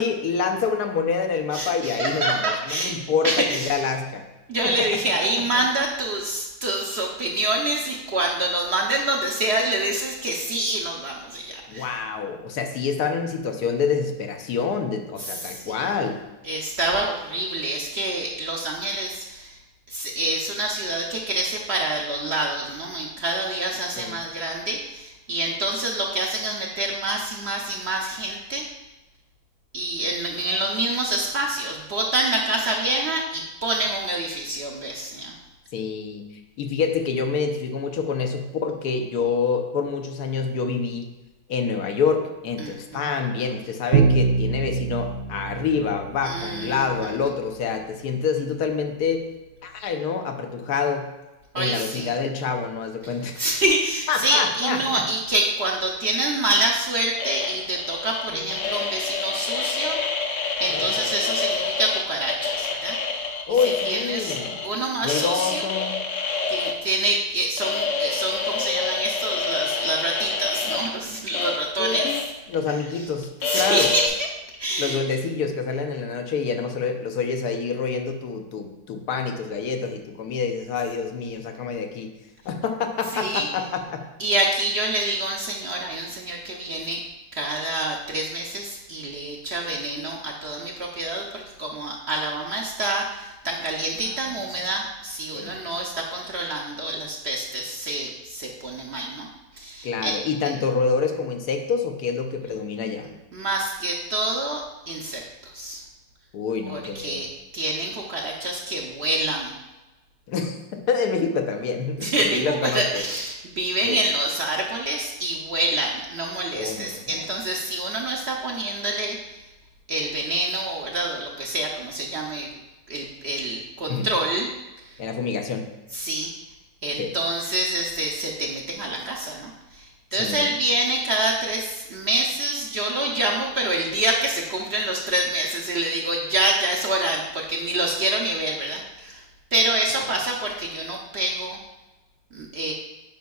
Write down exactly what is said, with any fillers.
Y lanza una moneda en el mapa y ahí nos vamos. No me importa que sea Alaska. Yo le dije, ahí manda tus, tus opiniones y cuando nos manden donde sea, le dices que sí y nos vamos y ya. Wow, o sea, sí estaban en situación de desesperación, de, o sea, tal cual. Estaba horrible, es que Los Ángeles es una ciudad que crece para los lados, ¿no? Y cada día se hace sí. más grande y entonces lo que hacen es meter más y más y más gente y en, en los mismos espacios, botan la casa vieja y ponen un edificio, ¿ves? Sí, y fíjate que yo me identifico mucho con eso porque yo por muchos años yo viví en Nueva York, entonces también usted sabe que tiene vecino arriba, abajo, a un lado, al otro, o sea, te sientes así totalmente, ay, ¿no? Apretujado en Ay, la velocidad sí. del chavo, ¿no? Haz de cuenta. Sí, sí, y no, y que cuando tienes mala suerte y te toca, por ejemplo, un vecino sucio, entonces eso significa cucarachas, ¿verdad? Uy, si tienes uno más sucio, que tiene, son, son, ¿cómo se llaman estos? Las, las ratitas, ¿no? Los, los ratones. Los amiguitos, claro. Sí. Los duendecillos que salen en la noche y ya nada más los oyes ahí royendo tu, tu, tu pan y tus galletas y tu comida y dices, ay, Dios mío, sácame de aquí. Sí, y aquí yo le digo a un señor, hay un señor que viene cada tres meses y le echa veneno a toda mi propiedad porque como Alabama está tan caliente y tan húmeda, si uno no está controlando las pestes se, se pone mal, ¿no? Claro, eh, ¿y tanto roedores como insectos o qué es lo que predomina allá? Más que todo, insectos. Uy, no. Porque qué... tienen cucarachas que vuelan. En México también. Viven en los árboles y vuelan, no molestes. Oh, entonces, si uno no está poniéndole el veneno, ¿verdad? O lo que sea, como se llame, el, el control. En la fumigación. Sí, entonces sí. Este, se te meten a la casa, ¿no? Entonces sí. Él viene cada tres meses, yo lo llamo, pero el día que se cumplen los tres meses y le digo, ya, ya es hora, porque ni los quiero ni ver, ¿verdad? Pero eso pasa porque yo no pego eh,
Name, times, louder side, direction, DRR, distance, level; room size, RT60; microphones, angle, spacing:
voice 1, 0.0-4.3 4.6-5.0 5.4-5.5 11.7-16.2 24.0-24.2 35.7-36.3 36.6-41.1 41.5-49.3 49.6-51.1 51.5-53.4 54.1-55.0 58.3-58.5 60.7-61.0 63.5-64.6 65.0-66.0 71.8-72.2 72.5-73.9 74.8-82.1 82.4-84.1 94.0-94.2 95.3-95.6 99.8-103.1 106.3-107.2 110.3-113.0 113.8-114.0 116.5-117.2 123.9-124.1 125.0-125.7 127.0-127.1 130.2-130.5 140.0-140.1, left 5 dB, 75° left, 5 dB, 1.2 m, -27 dB
voice 2, 1.5-2.9 3.2-3.8 4.5-11.9 15.2-15.8 16.4-19.6 19.9-28.7 29.7-35.3 42.6-43.0 46.2-47.1 51.5-52.1 53.4-60.0 60.6-63.3 63.8-64.4 64.6-65.7 66.5-72.2 73.4-74.3 74.6-75.0 83.1-83.5 84.2-87.0 87.3-99.3 99.5-100.2 103.3-105.8 106.6-107.3 107.5-109.5 112.0-119.4 119.9-122.5 122.9-124.5 124.8-125.0 125.9-126.3 126.8-139.2 139.5-141.6 142.3-142.7, right 1 dB, 55° right, 0 dB, 0.8 m, -26 dB
Bowed string instrument, 43.9-46.7, right 5 dB, 80° right, 0.5 m, -23 dB
sound 1, 57.2-62.0 62.3-64.7 65.0-66.7 67.6-71.6 71.9-72.2 72.5-72.6 73.4-74.1, left 5 dB, 60° left, 1.0 m, -27 dB
9.1 x 5.1 x 2.3 m, 1.1 s
omnidirectional pair, 1.7 m